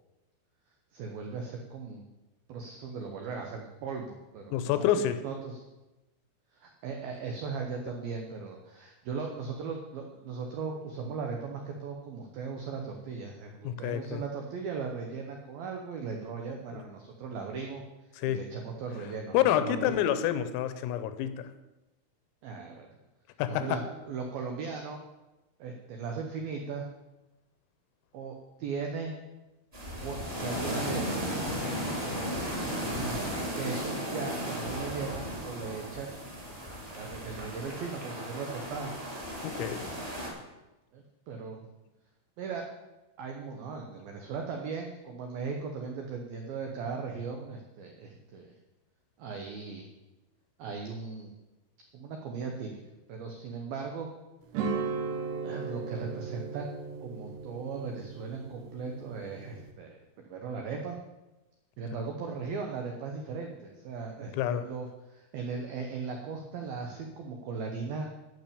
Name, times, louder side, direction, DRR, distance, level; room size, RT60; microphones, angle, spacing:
voice 1, 0.9-2.0 2.5-4.9 5.2-5.6 6.5-17.8 18.2-20.0 22.4-22.9 23.5-23.8 24.1-25.0 25.6-26.9 28.1-29.1 30.0-36.2 36.9-38.9 40.9-41.7 42.4-42.7 43.2-48.5 49.2-49.9 50.6-51.3 51.9-52.7 53.1-54.1 55.4-56.7 57.0-60.0 60.2-61.0 61.8-68.1, right 5 dB, 90° right, 2 dB, 2.0 m, -38 dB
voice 2, 4.5-5.2 13.7-14.2 18.2-18.4 19.3-21.5 23.4-23.8 39.4-39.8 64.4-64.6, left 11 dB, 85° left, 11 dB, 3.5 m, -28 dB
sound 1, 29.7-40.3, equal, 15° right, 2.1 m, -35 dB
sound 2, 54.5-59.7, right 5 dB, 70° right, 2.6 m, -37 dB
11.5 x 6.1 x 8.7 m, 1.0 s
omnidirectional pair, 5.9 m